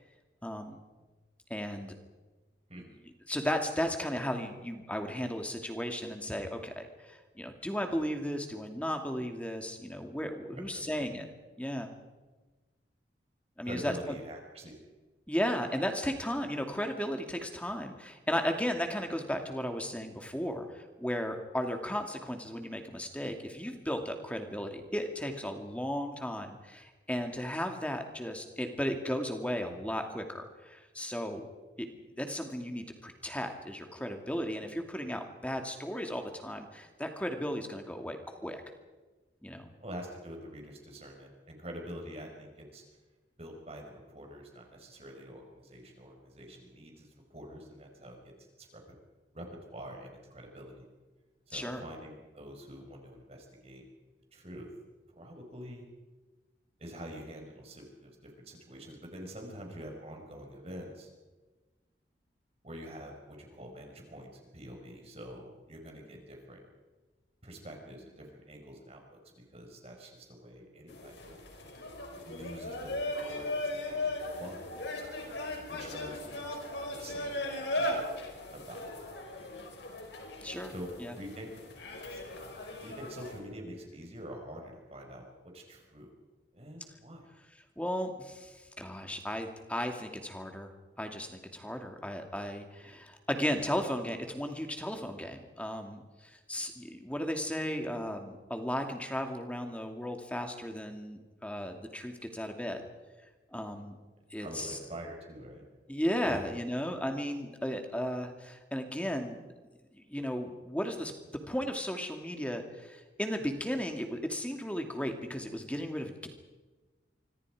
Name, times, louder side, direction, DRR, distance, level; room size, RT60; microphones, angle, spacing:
voice 1, 0.4-0.8 1.5-1.9 3.3-11.2 11.6-11.9 13.6-14.2 15.3-31.4 31.8-38.6 39.4-39.7 51.5-51.8 80.4-80.7 81.0-81.2 87.8-90.7 91.0-102.8 103.5-104.0 104.3-104.8 105.9-109.4 110.0-111.1 111.5-116.3, equal, 10° left, 4 dB, 2.5 m, -35 dB
voice 2, 13.6-14.7 39.8-42.8 43.4-48.3 48.6-48.9 49.3-50.9 51.5-53.8 54.3-54.7 55.1-55.9 56.8-61.1 62.6-66.6 67.4-71.4 72.2-74.7 75.7-76.4 76.9-78.1 78.5-79.4 80.7-80.9 81.2-81.5 82.1-82.2 82.8-85.3 85.5-86.1 86.5-87.3 92.8-92.9 104.4-105.6 106.2-106.4, equal, 35° right, 2 dB, 5.2 m, -46 dB
sound 1, 70.9-83.4, left 1 dB, 85° left, 5.4 m, -38 dB
26.0 x 24.5 x 5.0 m, 1.2 s
head